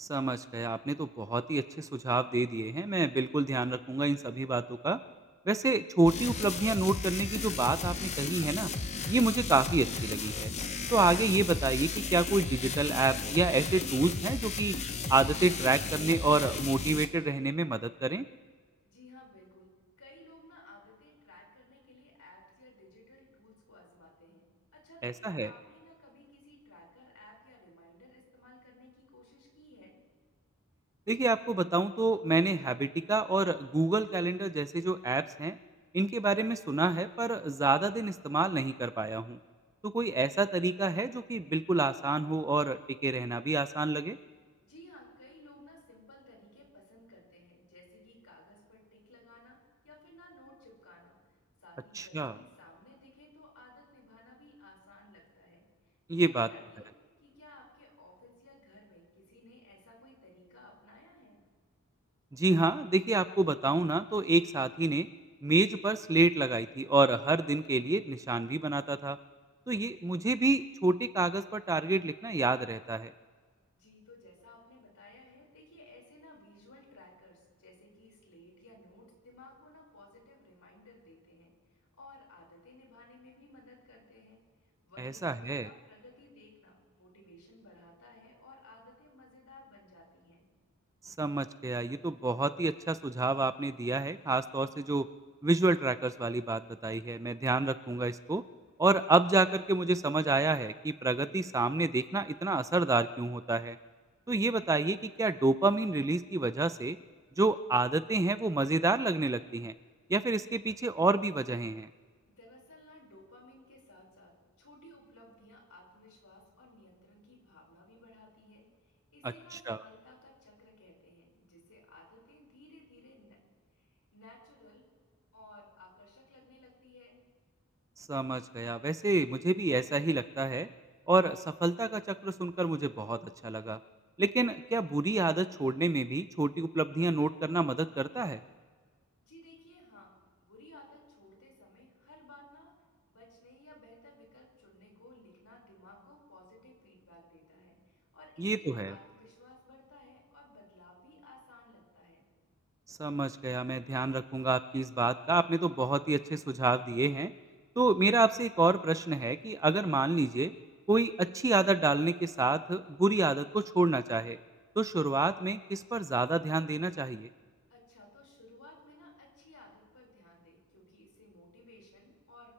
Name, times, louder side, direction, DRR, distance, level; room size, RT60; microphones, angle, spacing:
voice 1, 0.0-5.0 5.5-8.7 9.1-10.5 10.9-14.8 15.1-18.2 25.0-25.5 31.1-35.6 35.9-39.4 39.8-44.2 52.0-52.3 56.1-56.5 62.3-65.1 65.4-69.2 69.7-73.1 85.0-85.7 91.1-95.1 95.4-98.4 98.8-103.8 104.3-107.0 107.4-109.7 110.1-111.9 119.7-119.8 128.1-130.7 131.1-133.8 134.2-138.4 148.4-148.9 152.9-157.3 157.8-160.5 160.9-164.4 164.8-167.3, right 2 dB, 15° right, 14 dB, 0.4 m, -29 dB
becop w.i.p piece, 6.0-17.1, left 4 dB, 30° left, 0.8 m, -35 dB
voice 2, 18.8-19.7 20.0-30.0 44.6-49.6 49.8-51.2 51.6-56.9 57.2-61.4 73.7-84.4 84.8-90.5 112.2-123.4 123.7-124.8 125.3-127.2 139.2-140.1 140.4-142.7 143.1-152.3 167.7-172.5, left 1 dB, 90° left, -1 dB, 5.2 m, -56 dB
26.5 x 16.0 x 3.2 m, 1.5 s
head